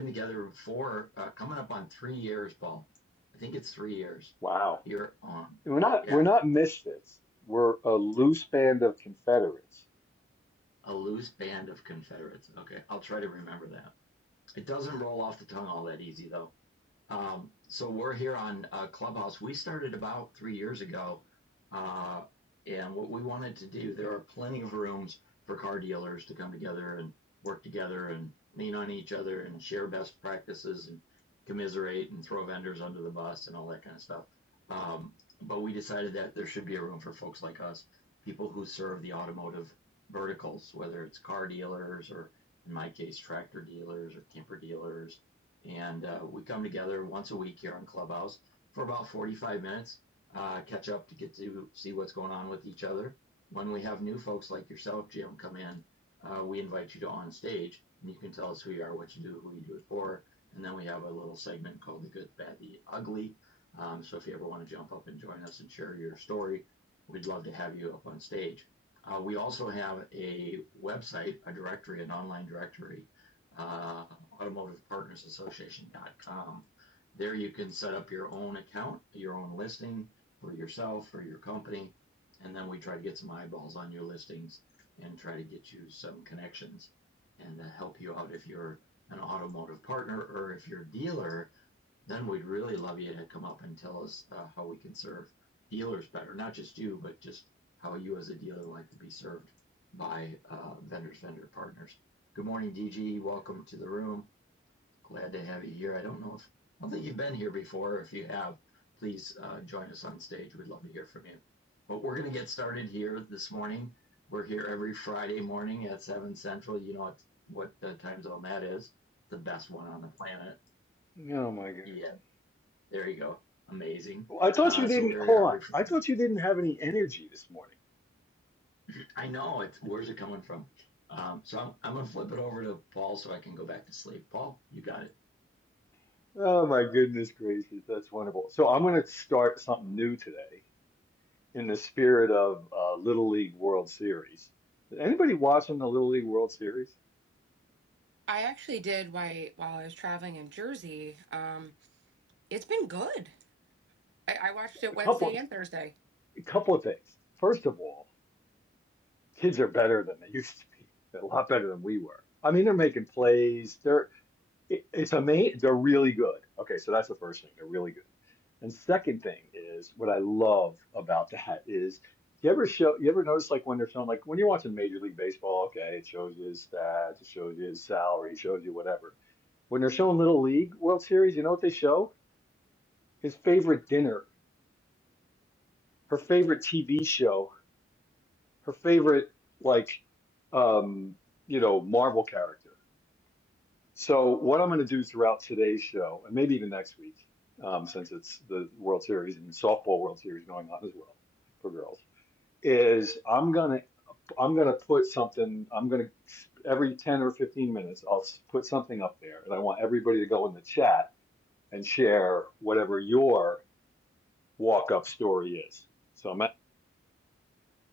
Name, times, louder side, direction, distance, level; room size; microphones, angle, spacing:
voice 1, 0.0-2.8 3.3-4.3 4.8-5.6 6.0-6.2 10.8-13.9 14.5-16.5 17.1-21.2 21.7-22.3 22.6-25.2 25.5-27.1 27.4-31.0 31.5-34.2 34.7-37.8 38.2-39.7 40.1-42.3 42.6-45.2 45.6-48.4 48.7-50.0 50.3-53.1 53.5-55.8 56.2-60.2 60.5-66.6 67.1-68.6 69.0-73.0 73.5-80.1 80.4-81.9 82.4-84.6 85.0-86.9 87.4-88.8 89.1-91.5 92.1-95.3 95.7-97.4 97.8-99.5 99.9-101.9 102.3-104.3 105.1-106.5 106.8-108.6 109.0-111.4 111.9-113.9 114.3-117.1 117.5-118.9 119.3-120.6 121.8-122.2 122.9-123.4 123.7-124.3 124.6-126.0 128.9-130.7 131.1-135.1, left 1 dB, 70° left, 1.3 m, -39 dB
voice 2, 4.4-4.8 5.7-7.0 7.5-9.6 121.2-121.9 124.3-127.7 136.3-140.5 141.5-144.3 144.9-146.9 155.1-155.3 156.5-157.0 157.4-158.0 159.4-160.5 161.1-162.2 162.4-164.1 164.7-167.9 168.6-172.0 172.4-179.0 179.7-182.1 183.2-184.2 186.1-187.5 188.7-189.3 189.6-190.0 190.5-191.1 191.5-192.5 194.0-197.1 197.6-201.0 201.6-202.0 202.6-203.8 204.4-211.1 211.7-213.6 214.6-215.8 216.2-216.5, left 1 dB, 15° left, 0.3 m, -27 dB
voice 3, 148.3-151.7 152.5-153.4 154.3-155.9, right 4 dB, 65° right, 0.5 m, -35 dB
3.0 x 2.3 x 4.1 m
head